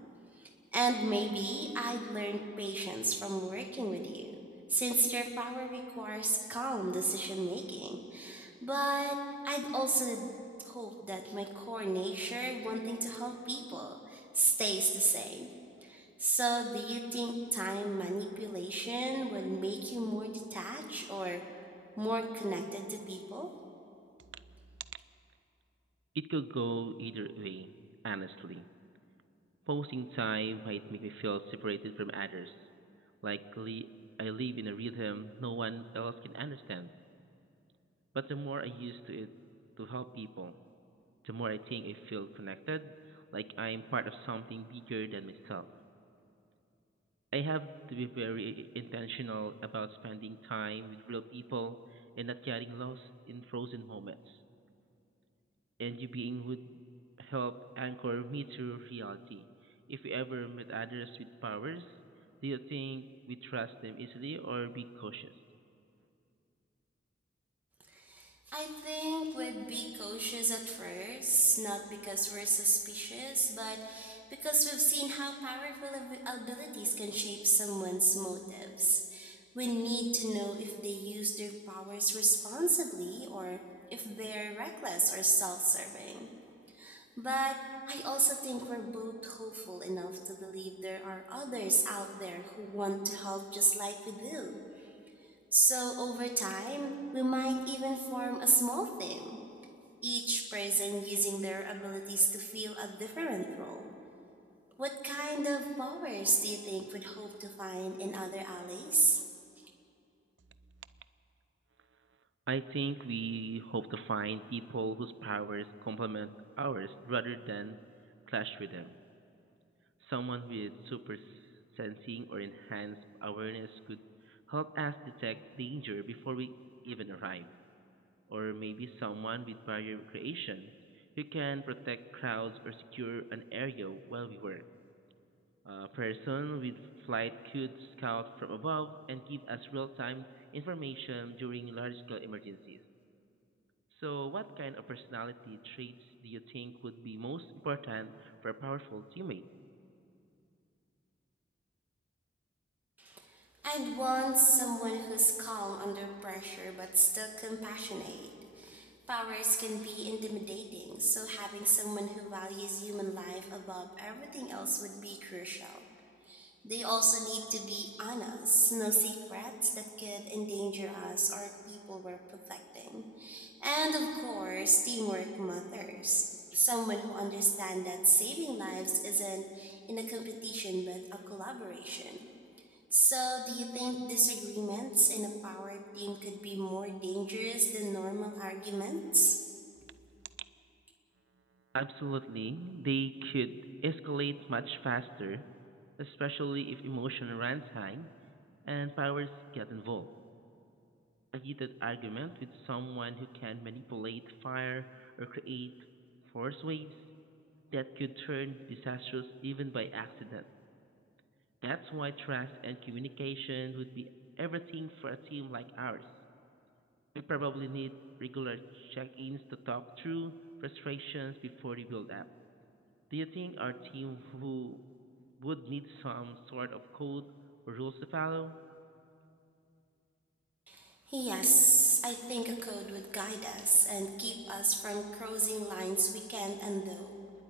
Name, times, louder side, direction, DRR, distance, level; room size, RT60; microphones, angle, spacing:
voice 1, 0.4-4.4 4.7-9.2 9.4-10.3 10.6-15.5 15.8-21.4 22.0-23.5 67.9-83.6 83.9-86.3 86.8-87.6 87.9-94.9 95.5-99.3 100.0-103.9 104.8-109.2 153.0-158.3 158.6-165.8 166.3-172.2 172.5-176.2 176.5-181.0 181.3-182.2 182.9-189.4 230.7-237.1, right 2 dB, 10° right, 1 dB, 1.9 m, -33 dB
voice 2, 26.1-27.7 28.0-28.6 29.7-32.5 33.2-33.9 34.2-36.9 38.1-39.3 39.8-40.5 41.2-45.7 47.3-51.8 52.2-54.4 55.8-56.8 57.2-59.4 59.9-61.9 62.4-65.3 112.5-116.3 116.6-117.8 118.3-119.0 120.0-121.3 121.8-124.0 124.3-126.6 126.8-127.5 128.3-130.7 131.2-134.6 135.6-140.2 140.5-142.8 144.0-145.9 146.2-149.4 191.7-195.4 196.0-198.1 198.6-200.1 201.3-205.7 206.3-206.9 207.7-210.4 211.6-214.1 214.4-216.0 217.1-220.3 220.6-222.2 223.1-224.8 225.4-227.3 227.7-228.6, right 4 dB, 90° right, 14 dB, 0.7 m, -38 dB
29.5 x 11.5 x 9.7 m, 2.7 s
head